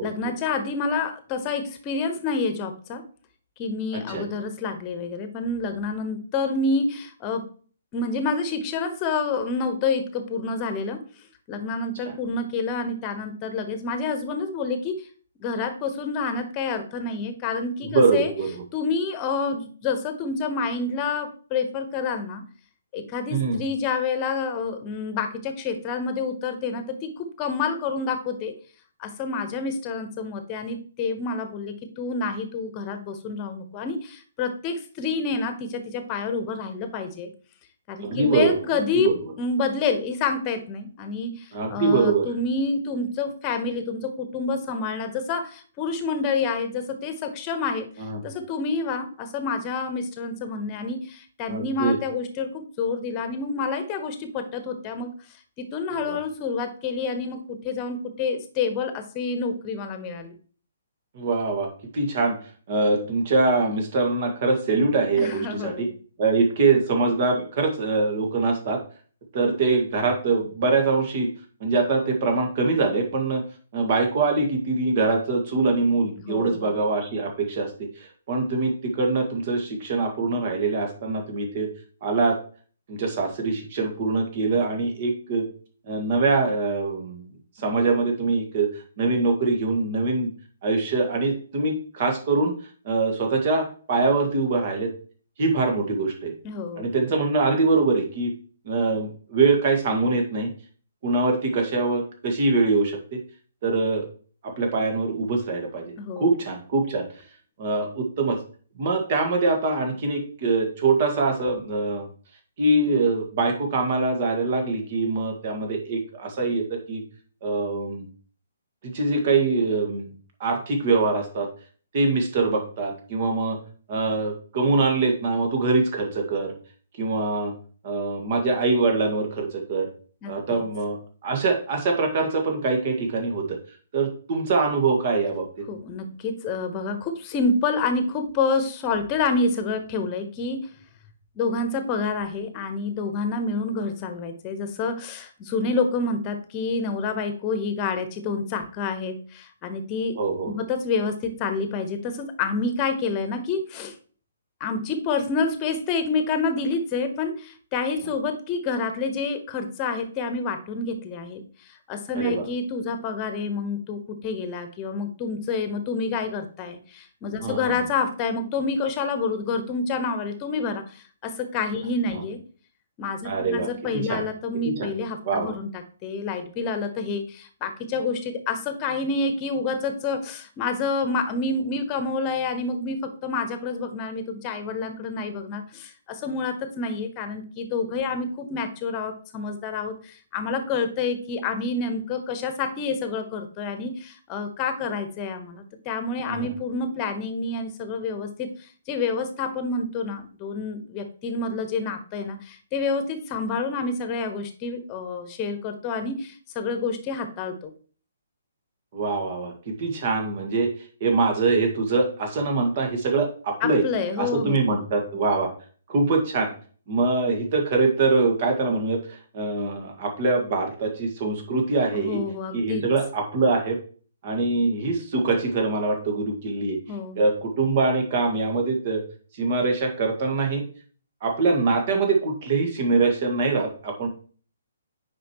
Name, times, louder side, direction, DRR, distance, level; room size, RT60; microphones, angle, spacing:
voice 1, 0.0-3.0 3.6-7.5 7.9-11.0 11.5-15.1 15.4-18.3 18.7-22.4 22.9-28.5 29.0-37.3 37.9-39.1 39.4-47.9 48.2-55.1 55.6-60.3 65.2-65.9 76.3-76.8 96.4-96.9 106.0-106.3 130.2-130.6 135.7-140.7 141.3-150.2 150.5-153.9 154.6-161.4 161.9-172.4 173.0-175.7 176.0-207.7 213.6-214.8 215.1-215.3 221.9-222.8 226.9-227.2, left 4 dB, 25° left, 8 dB, 1.2 m, -28 dB
voice 2, 3.9-4.3 17.8-18.5 23.3-23.6 38.0-39.1 41.5-42.3 48.0-48.2 51.5-52.0 55.9-56.2 61.1-61.7 61.9-62.4 62.7-65.9 66.2-68.8 69.3-71.3 71.6-73.4 73.7-77.7 78.0-81.7 82.0-82.4 82.9-85.5 85.9-87.3 87.6-90.3 90.6-92.5 92.8-94.9 95.4-96.3 96.8-98.3 98.7-100.5 101.0-103.2 103.6-104.1 104.4-107.1 107.6-108.4 108.8-112.1 112.6-117.0 117.4-118.0 118.8-120.1 120.4-121.5 121.9-123.6 123.9-126.5 127.0-127.5 127.8-129.9 130.3-131.0 131.2-133.6 133.9-135.5 150.2-150.5 162.1-162.4 167.4-167.8 172.1-172.2 173.2-174.2 174.8-174.9 175.2-175.5 196.3-196.5 208.9-210.7 211.0-213.8 214.2-215.5 215.9-216.5 216.9-222.2 222.5-223.8 224.2-226.8 227.2-229.0 229.3-230.6 231.2-234.1, right 3 dB, 40° right, 3 dB, 1.9 m, -23 dB
9.4 x 5.0 x 3.1 m, 0.41 s
figure-of-eight pair, 130°, 0 cm